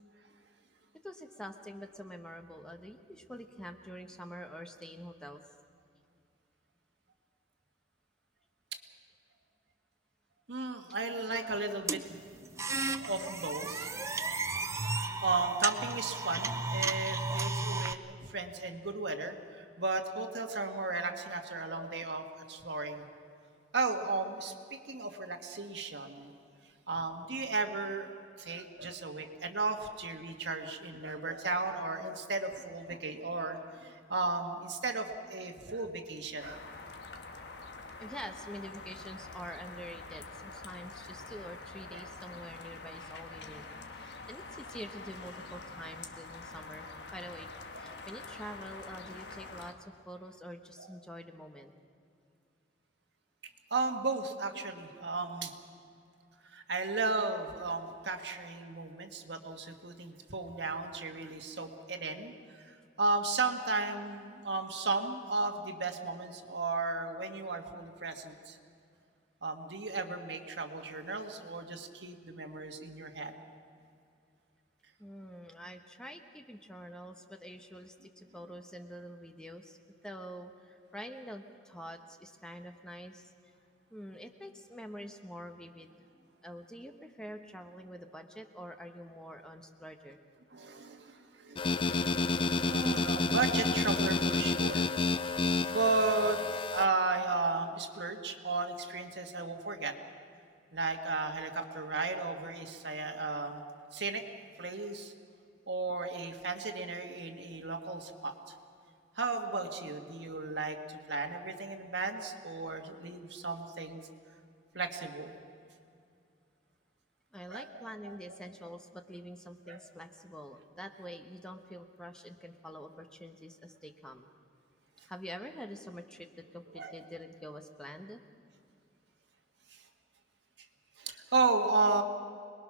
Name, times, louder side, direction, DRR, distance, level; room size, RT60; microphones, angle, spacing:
voice 1, 1.0-5.4 11.5-11.6 26.9-27.1 28.8-28.9 30.9-31.0 38.0-43.6 44.0-47.5 47.8-49.7 50.0-51.7 75.0-79.8 80.0-83.5 83.9-90.2 117.3-124.3 125.1-128.2, equal, 5° left, 5 dB, 1.1 m, -47 dB
voice 2, 10.5-12.2 13.0-14.4 14.7-23.1 23.7-26.3 26.9-36.6 41.9-42.1 50.8-50.9 53.7-55.5 56.4-68.6 69.4-73.3 90.5-92.1 92.7-94.9 95.7-96.4 96.7-99.9 100.7-103.6 103.9-104.2 104.6-105.1 105.7-108.3 109.2-114.1 114.7-115.3 117.5-118.2 119.7-119.8 126.8-126.9 131.0-132.0, right 3 dB, 70° right, 4 dB, 1.7 m, -34 dB
sound 1, 11.9-17.9, right 3 dB, 15° right, 0.6 m, -34 dB
sound 2, 36.4-49.7, left 3 dB, 65° left, 1.4 m, -46 dB
sound 3, 91.6-96.9, left 3 dB, 30° left, 0.5 m, -30 dB
26.5 x 21.0 x 6.1 m, 2.4 s
head